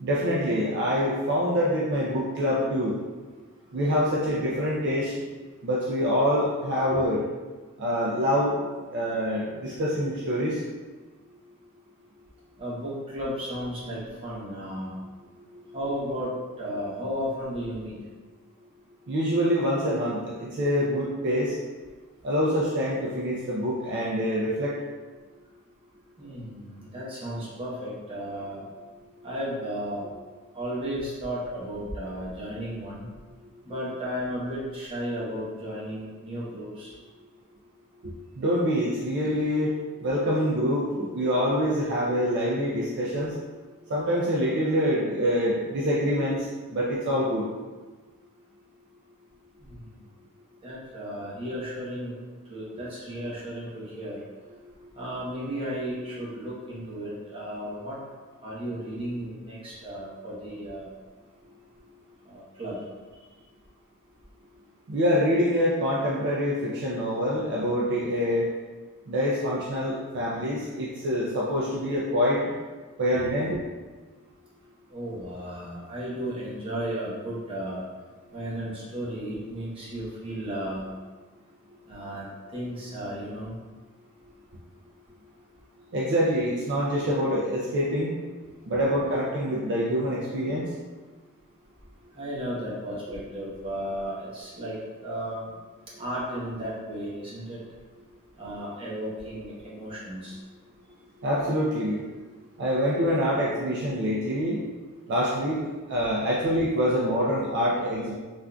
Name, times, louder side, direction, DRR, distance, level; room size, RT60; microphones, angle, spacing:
voice 1, 0.0-3.0 3.7-5.1 5.6-7.2 7.8-8.6 8.9-10.6 15.5-15.8 19.1-21.6 22.2-24.8 38.0-39.7 40.0-43.4 43.9-47.5 64.9-68.5 69.1-72.4 73.0-73.6 85.9-88.1 88.7-90.7 101.2-102.0 102.6-104.6 105.1-105.6 105.9-108.1, equal, 50° right, -5 dB, 0.4 m, -25 dB
voice 2, 12.6-15.0 15.7-16.3 16.6-18.0 26.2-28.6 29.2-30.0 30.5-33.1 33.6-36.9 49.6-49.7 50.6-52.2 52.5-54.2 55.0-57.9 58.4-60.9 62.3-62.8 74.9-77.8 78.3-80.9 81.9-82.2 82.5-83.5 92.2-95.5 96.0-97.6 98.4-100.4, equal, 25° right, -7 dB, 0.8 m, -34 dB
3.5 x 2.5 x 2.2 m, 1.3 s
head